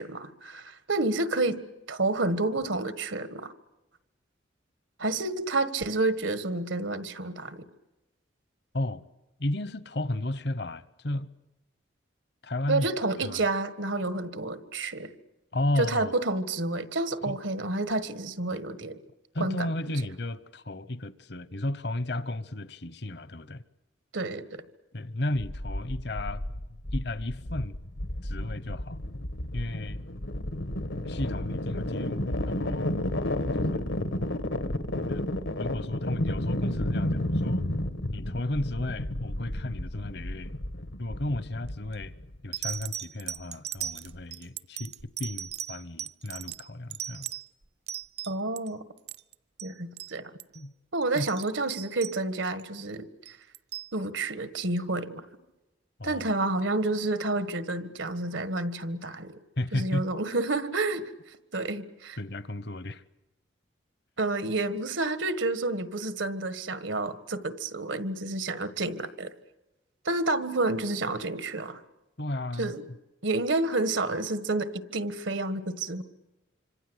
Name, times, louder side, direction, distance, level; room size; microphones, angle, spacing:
voice 1, 0.0-1.6 1.9-3.5 5.0-7.6 12.7-15.1 15.8-19.0 19.4-19.7 24.1-24.6 48.3-48.8 49.6-50.3 50.9-53.4 53.9-55.2 56.0-59.4 59.7-62.2 64.2-69.3 70.0-71.8 72.6-72.8 73.2-76.0, right 2 dB, 80° right, 1.6 m, -29 dB
voice 2, 9.4-11.3 12.4-12.9 13.2-13.4 15.5-16.1 17.3-17.4 19.3-23.6 24.9-26.4 26.9-27.8 28.2-29.0 29.5-30.0 30.5-30.6 31.0-33.0 33.6-33.9 35.1-35.2 35.6-37.6 38.1-40.5 41.0-42.1 42.4-44.9 45.2-47.3 50.5-50.7 51.1-51.3 56.0-56.2 59.6-60.1 62.2-63.0 72.2-72.7, left 1 dB, 60° left, 0.9 m, -33 dB
sound 1, 25.4-42.4, left 1 dB, 85° left, 1.7 m, -32 dB
sound 2, 41.7-42.0 42.5-48.7 49.0-49.3 49.6-49.7 50.0-50.1 50.4-50.6 51.0-52.6 53.3-53.9 54.8-54.9, right 10 dB, 55° right, 0.8 m, -38 dB
26.5 x 26.0 x 8.0 m
head